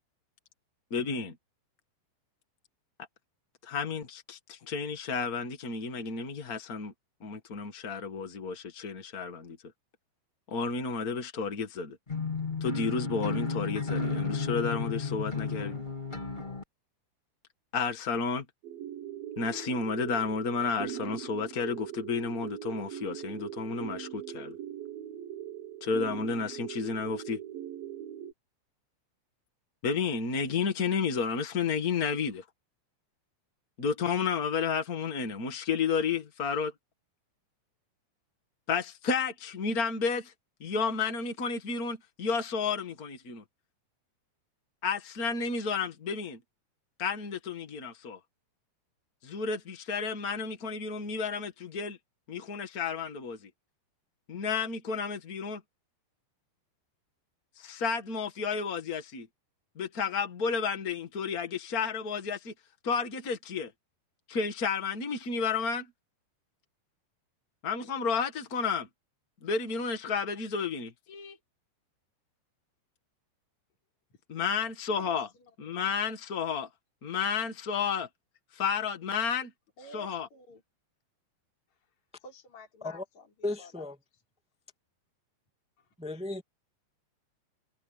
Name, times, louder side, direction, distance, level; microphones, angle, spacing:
voice 1, 0.9-1.3 3.6-6.9 7.2-9.6 10.5-12.0 12.6-15.8 17.7-18.4 19.4-24.6 25.8-27.4 29.8-32.4 33.8-36.7 38.7-40.3 40.6-43.4 44.8-46.4 47.0-48.2 49.2-52.0 52.3-53.5 54.3-55.6 57.6-59.3 59.7-62.5 62.8-63.7 64.3-65.9 67.6-68.9 69.4-71.4 74.3-75.3 75.6-76.7 77.0-78.1 78.5-79.5 79.9-80.3, left 5 dB, 85° left, 0.8 m, -31 dB
sound 1, 12.1-16.6, left 4 dB, 20° left, 1.3 m, -32 dB
sound 2, 18.6-28.3, right 11 dB, 65° right, 2.6 m, -41 dB
voice 2, 75.0-75.5 79.8-80.6 81.7-81.8 82.2-83.9 85.8-85.9, left 1 dB, 40° left, 6.5 m, -51 dB
voice 3, 83.4-83.9 86.0-86.4, left 2 dB, 5° right, 0.6 m, -35 dB
omnidirectional pair, 5.3 m